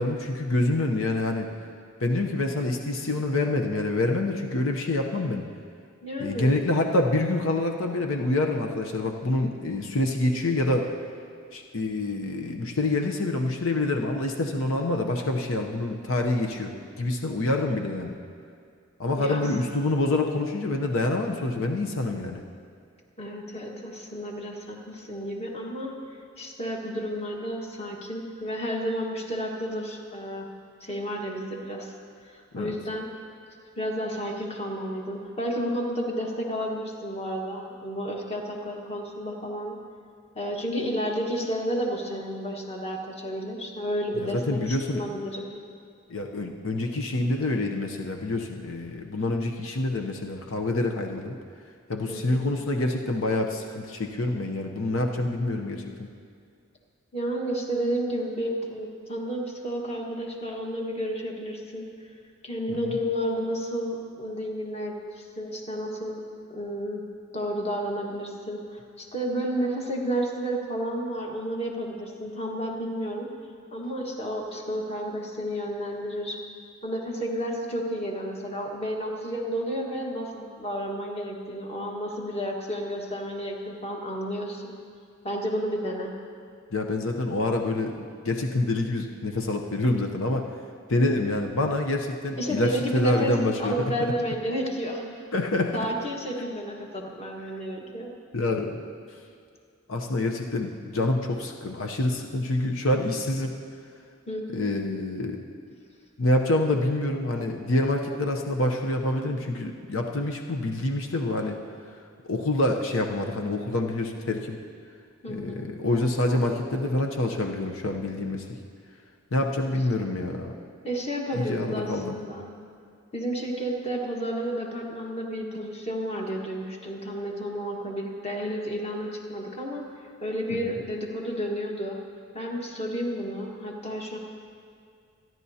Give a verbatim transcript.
Çünkü gözümün önünde yani hani ben diyorum ki ben sana iste isteye onu vermedim yani vermem de çünkü öyle bir şey yapmam ben. E, Yani genellikle hatta bir gün kalaraktan bile ben uyarırım arkadaşlar bak bunun e, süresi geçiyor ya da e, müşteri geldiyse bile müşteriye bile derim Allah istersen onu alma da başka bir şey al bunun tarihi geçiyor gibisinden uyarırım bile yani. Ama kadın böyle biraz üslubunu bozarak konuşunca ben de dayanamam sonuçta ben de insanım yani. evet evet aslında biraz haklısın gibi ama işte bu durumlarda sakin ve her zaman müşteri haklıdır eee, şey var ya bizde biraz. O Evet. yüzden biraz daha sakin kalmalıydım. Belki bu konuda bir destek alabilirsin bu arada. Bu öfke atakları konusunda falan. Eee, çünkü ilerideki işlerinde de bu senin başına dert açabilir. Öyle bir Ya zaten destek biliyorsun sunabilirim. ya ö- önceki şeyimde de öyleydi mesela biliyorsun. E, bundan önceki işimde de mesela kavga ederek ayrıldım. Ya bu sinir konusunda gerçekten bayağı bir sıkıntı çekiyorum ben yani. Bunu ne yapacağım bilmiyorum gerçekten. Yani işte dediğim gibi bir tanıdığım psikolog arkadaş var, onunla bir görüşebilirsin. Hı Kendini o hı. durumlarda nasıl dinginleyebilirsin, işte nasıl ım, doğru davranabilirsin. İşte böyle nefes egzersizleri falan var, onları yapabilirsin. Tam ben bilmiyorum. Ama işte o psikolog arkadaş seni yönlendirir. O nefes egzersizi çok iyi geliyor mesela. Beyin oksijen doluyor ve nasıl davranman gerektiğini, o an nasıl bir reaksiyon göstermen gerektiğini falan anlıyorsun. Bence bunu bir dene. Ya ben zaten o ara böyle gerçekten deli gibi nefes alıp veriyorum zaten ama denedim yani. Bana gerçekten İşte deli ilaçlı gibi tedaviden nefes başka. alıp vermemen gerekiyor. Sakin şekilde nefes alıp vermen gerekiyor. Yani aslında gerçekten canım çok sıkkın. Aşırı sıkkın çünkü şu an işsizim. Hı hı. Ee, ne yapacağımı da bilmiyorum. Hani diğer marketler aslında başvuru yapabilirim. Çünkü yaptığım iş bu. Bildiğim iş de bu. Hani okulda şey yapamadık. Hani okuldan biliyorsun terkim. Hı Ee, hı. o yüzden sadece marketlerde falan çalışabiliyorum şu an bildiğim meslek. Ne yapacağım bilmiyorum ya. E şey İyice yapabiliriz arada kaldım. aslında. Bizim şirkette pazarlama departmanında bir pozisyon var diye duymuştum. Tam net olmamakla birlikte henüz ilana çıkmadık ama öyle Hı hı. bir dedikodu dönüyordu. Ben bir sorayım bunu. Hatta şu an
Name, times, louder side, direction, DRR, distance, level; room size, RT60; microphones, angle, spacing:
voice 1, 0.0-1.5 2.0-5.4 6.2-10.9 11.5-18.2 19.0-22.4 32.5-32.7 44.2-45.0 46.1-51.4 51.9-56.1 62.7-62.9 86.7-90.5 90.9-93.9 95.3-95.9 98.3-98.8 99.9-103.6 104.5-105.4 106.2-111.6 112.2-114.6 115.3-118.5 119.3-120.6 121.3-122.2 130.5-130.8, left 2 dB, 80° left, 3 dB, 0.8 m, -26 dB
voice 2, 6.0-6.6 19.2-19.4 23.2-30.5 30.8-31.9 32.2-33.1 33.8-39.8 40.3-45.5 52.1-52.5 57.1-61.9 62.4-66.2 66.5-67.0 67.3-73.3 73.7-76.4 76.8-84.7 85.2-86.1 90.9-91.0 92.4-93.3 93.6-95.0 95.7-98.1 104.3-104.7 115.2-115.7 120.8-122.5 123.1-132.0 132.3-134.2, equal, 30° left, 0 dB, 1.5 m, -31 dB
27.0 x 11.0 x 2.8 m, 2.3 s
head